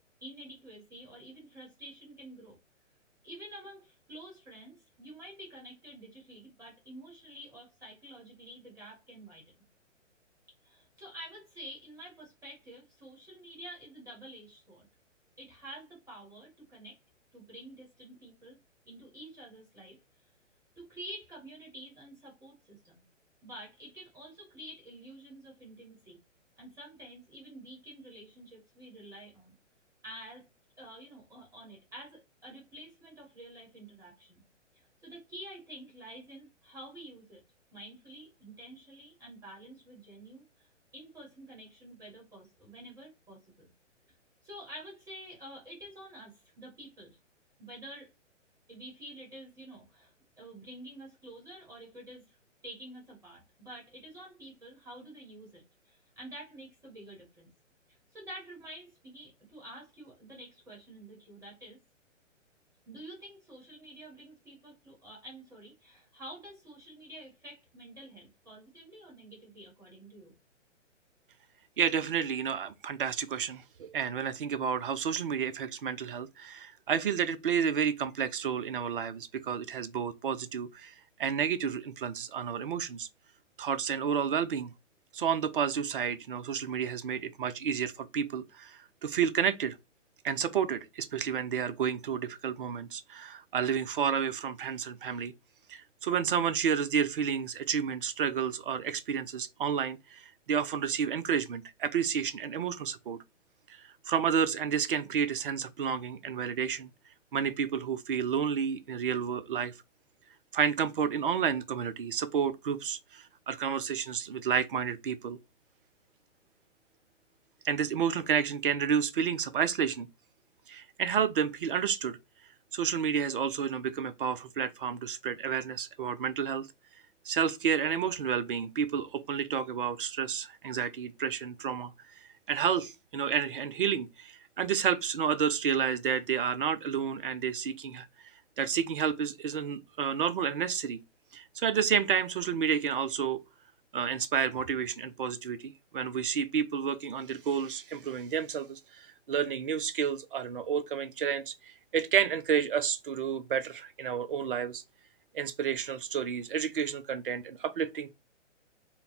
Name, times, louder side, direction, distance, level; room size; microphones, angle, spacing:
voice 1, 0.2-2.6 3.2-9.4 10.6-14.9 15.4-17.0 17.3-18.6 18.8-20.0 20.8-23.0 23.4-26.2 26.6-29.5 30.0-30.5 30.8-34.4 35.0-37.4 37.7-40.7 40.9-43.7 44.4-47.2 47.6-48.1 48.7-52.4 52.6-57.5 58.1-61.8 62.9-70.3, right 1 dB, 10° right, 1.2 m, -49 dB
voice 2, 71.8-80.9 81.2-83.1 83.6-84.7 85.1-89.8 90.2-95.3 95.7-100.2 100.5-103.2 104.1-106.9 107.3-109.7 110.5-115.4 117.6-120.1 120.7-122.2 122.7-126.7 127.3-131.9 132.5-138.1 138.6-141.0 141.3-143.4 143.9-154.8 155.3-158.1, right 7 dB, 45° right, 0.5 m, -30 dB
3.9 x 2.2 x 4.0 m
figure-of-eight pair, 130°, 37 cm